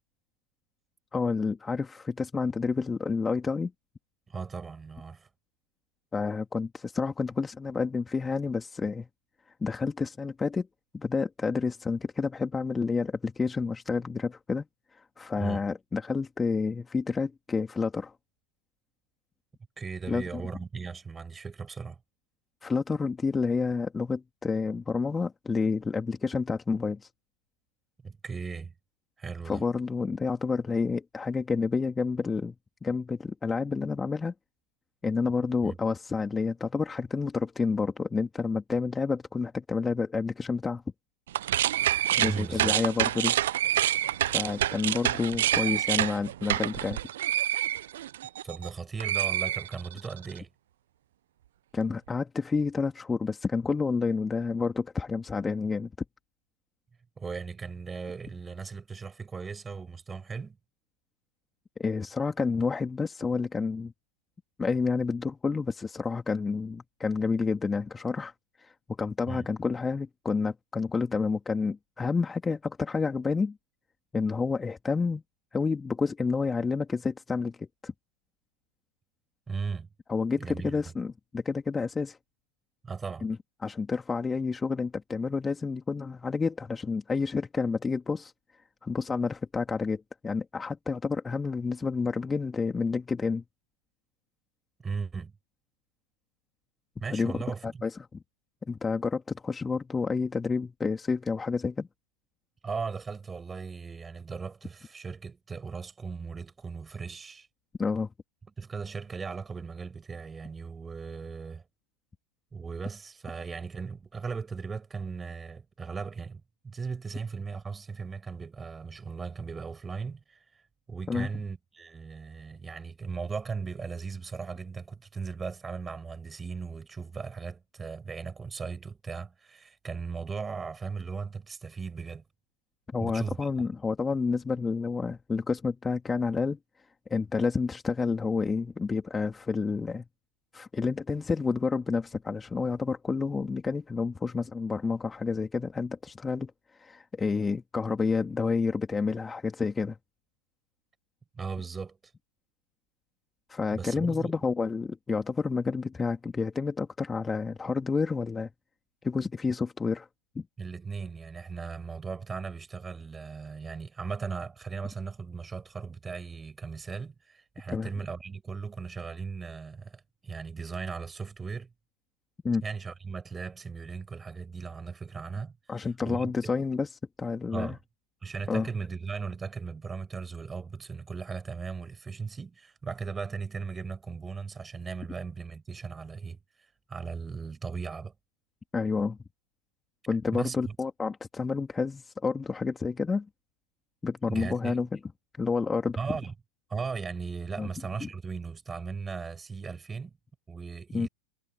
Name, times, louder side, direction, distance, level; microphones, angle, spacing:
voice 1, 1.1-3.7 6.1-9.1 9.6-10.7 10.9-14.6 14.9-18.1 20.1-20.4 22.6-27.1 29.4-32.5 32.8-34.3 35.0-40.8 42.1-43.4 44.2-47.0 51.7-55.9 61.8-63.9 64.6-68.3 68.6-73.6 74.1-75.2 75.5-77.9 80.1-82.2 83.2-83.4 83.6-88.3 88.8-93.4 97.1-98.2 98.7-101.9 107.8-108.1 121.1-121.3 132.9-136.6 137.1-140.1 140.5-146.5 146.8-150.0 153.5-158.5 159.0-160.1 160.3-160.4 167.7-167.9 172.4-172.6 175.7-177.8 178.5-178.7 188.7-189.2 190.1-193.3 194.0-194.9 195.4-196.0 197.6-197.7 198.0-198.1 200.9-201.1, left 4 dB, 15° left, 3.2 m, -29 dB
voice 2, 4.3-5.3 15.4-15.6 19.8-22.0 28.0-28.7 29.2-29.6 35.6-35.8 42.2-42.7 48.4-50.5 57.2-60.6 69.3-69.5 79.5-79.9 80.4-80.8 82.8-83.3 94.8-95.3 97.0-97.8 102.6-107.5 108.6-111.6 112.5-120.4 120.9-132.2 133.0-133.7 151.3-152.0 153.7-154.3 160.6-171.7 172.6-176.3 177.5-177.8 178.2-186.4 186.9-188.1 190.3-190.8 194.3-194.8 196.0-196.3 196.7-200.1 200.5-201.1, right 5 dB, 15° right, 8.0 m, -37 dB
sound 1, 41.3-48.7 49.0-50.2, right 12 dB, 60° right, 0.9 m, -27 dB
figure-of-eight pair, 90°, 0 cm